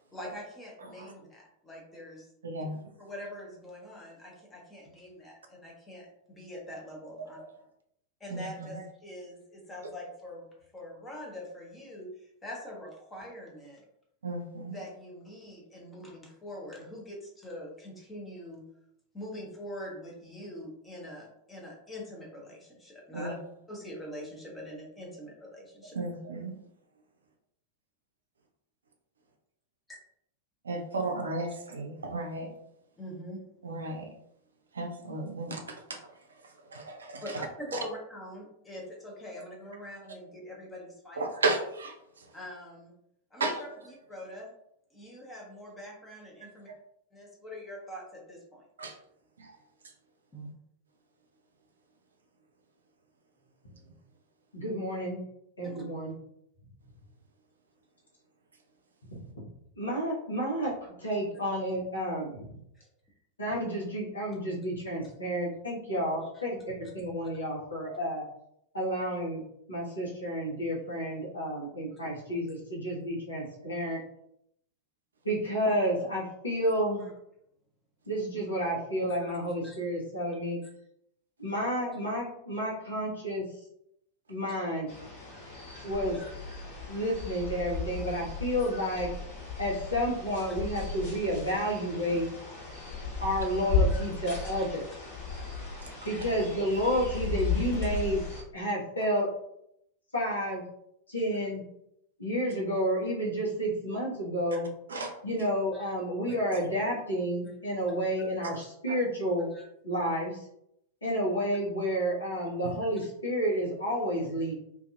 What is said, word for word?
Like, I can't name that. Like, there's, yeah. for whatever is going on, I can't, I can't name that, and I can't be at that level of confidence. And that just is, it sounds like for, for Rhonda, for you, that's a requirement mm-hmm. that you need in moving forward. Who gets to continue moving forward with you in a in an intimate relationship, not mm-hmm. an associate relationship, but in an intimate relationship. Mm-hmm. And full honesty, right? Mm-hmm. Right. Absolutely. But I'm going to go around, if it's okay, I'm going to go around and get everybody's final. Um, I'm going to start with you, Rhoda. You have more background and information in this. What are your thoughts at this point? Good morning, everyone. My my take on it, um, I'm just I'm just be transparent. Thank y'all, thank every single one of y'all for uh, allowing my sister and dear friend um, in Christ Jesus to just be transparent, because I feel this is just what I feel like my Holy Spirit is telling me. My my my conscious mind was listening to everything, but I feel like at some point we have to reevaluate our loyalty to others, because the loyalty that you may have felt five, ten years ago, or even just six months ago, you know, um, we are adapting in a way in our spiritual lives in a way where um, the Holy Spirit is always leading.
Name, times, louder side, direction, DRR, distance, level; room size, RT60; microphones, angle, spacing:
voice 1, 0.1-2.3 3.1-7.4 8.2-10.5 10.7-12.1 12.4-13.8 14.7-18.6 19.1-23.4 23.7-26.0 33.0-33.4 37.2-41.3 42.3-42.9 43.3-44.5 44.9-46.7 47.1-48.6 50.3-50.5 55.6-55.8 62.8-62.9 79.2-79.3 79.6-79.8 86.2-86.3 93.9-94.0 105.7-105.8 109.5-109.6, left 1 dB, 15° left, -2 dB, 0.9 m, -44 dB
voice 2, 2.4-2.8 7.4-7.5 8.3-8.7 14.2-14.8 23.1-23.4 25.9-26.5 30.7-32.5 33.6-34.1 34.8-35.6 35.9-36.0 36.7-37.5 37.7-37.8 41.2-41.9 43.4-43.6 48.8-48.9 104.9-105.1 108.9-109.0, right 2 dB, 70° right, 4 dB, 0.4 m, -33 dB
voice 3, 54.5-55.2 55.6-56.2 59.1-59.5 59.8-62.5 63.4-68.2 68.7-69.4 69.7-74.0 75.2-77.1 78.1-80.6 81.4-83.4 84.3-84.9 85.8-86.2 86.9-89.1 89.6-92.3 93.2-94.9 96.0-98.2 98.5-99.3 100.1-100.6 101.1-101.6 102.2-104.7 105.2-109.5 109.8-110.4 111.0-114.5, equal, 75° left, -4 dB, 1.1 m, -30 dB
sound 1, 84.9-98.4, left 4 dB, 50° left, 1.3 m, -35 dB
2.6 x 2.5 x 2.5 m, 0.75 s
figure-of-eight pair, 90°, 0 cm